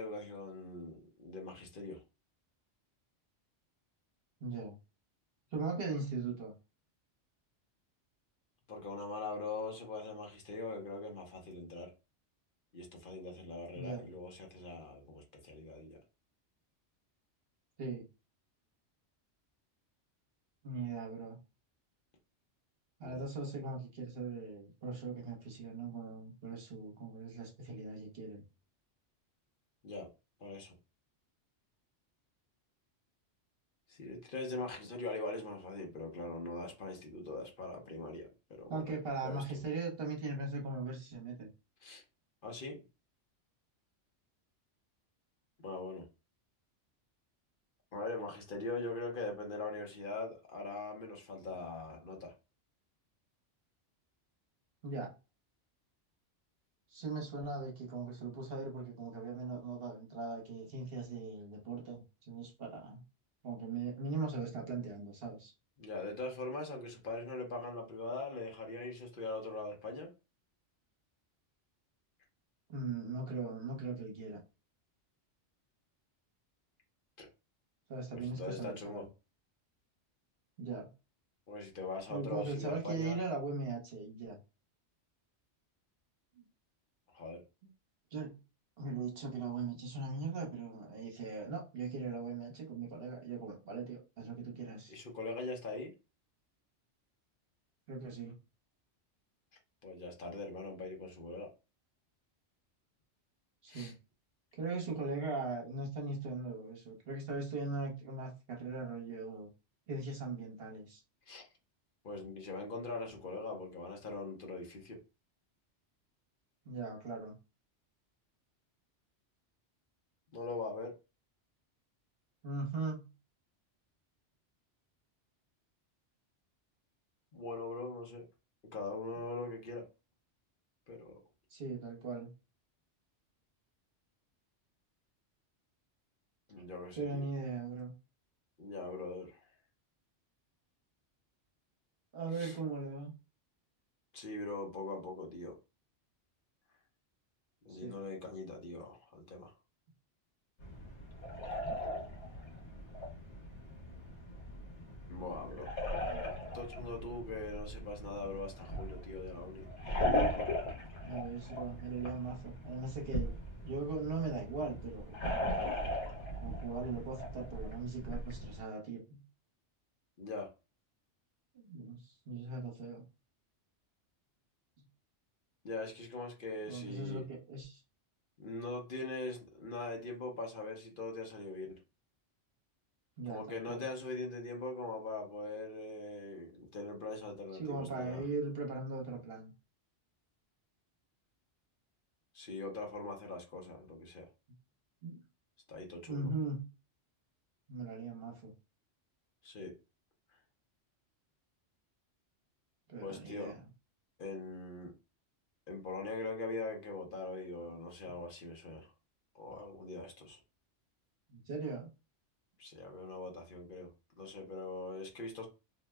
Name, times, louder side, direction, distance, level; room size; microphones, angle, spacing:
voice 1, 0.0-2.0 8.7-11.9 12.7-16.0 23.0-23.3 29.8-30.1 30.4-30.8 33.9-38.3 38.6-39.0 39.2-39.6 41.8-42.0 42.4-42.8 45.6-46.0 47.9-52.3 65.8-70.1 77.2-77.3 78.1-79.1 81.5-83.2 87.1-87.4 94.9-95.9 99.8-101.5 103.7-103.9 111.3-111.4 112.0-115.0 120.3-120.9 127.3-128.2 128.7-129.9 130.9-131.2 136.5-137.2 138.6-139.4 142.4-142.5 144.1-145.5 147.6-149.5 155.1-155.7 156.5-159.7 170.2-170.5 175.6-177.2 178.4-181.8 183.3-188.2 192.3-194.2 195.7-196.3 199.4-199.7 203.0-203.5 204.2-204.9 205.7-208.9 209.3-210.4 212.6-213.9 214.2-215.5, left 3 dB, 50° left, 0.9 m, -42 dB
voice 2, 4.4-4.8 5.5-6.5 13.7-14.1 17.8-18.0 20.6-21.4 23.0-28.4 38.7-41.5 54.8-55.1 56.9-63.0 63.4-65.5 72.7-74.4 77.9-79.1 80.6-80.9 82.1-84.4 86.4-86.5 88.1-88.4 88.8-94.9 97.9-98.4 103.6-103.9 104.5-109.5 109.9-111.0 116.6-117.3 122.4-123.1 131.5-132.3 136.9-137.9 142.1-143.1 147.7-148.0 156.1-156.2 161.1-163.4 163.6-165.7 166.4-169.2 171.5-173.1 174.8-174.9 176.7-177.8 183.2-183.8 187.6-189.5 195.0-195.2 196.1-196.7 197.7-198.5 202.9-203.6 208.1-208.2 211.3-211.9, right 3 dB, 60° right, 1.1 m, -40 dB
sound 1, 150.6-168.6, left 1 dB, 75° left, 1.2 m, -39 dB
2.7 x 2.1 x 3.3 m
omnidirectional pair, 1.2 m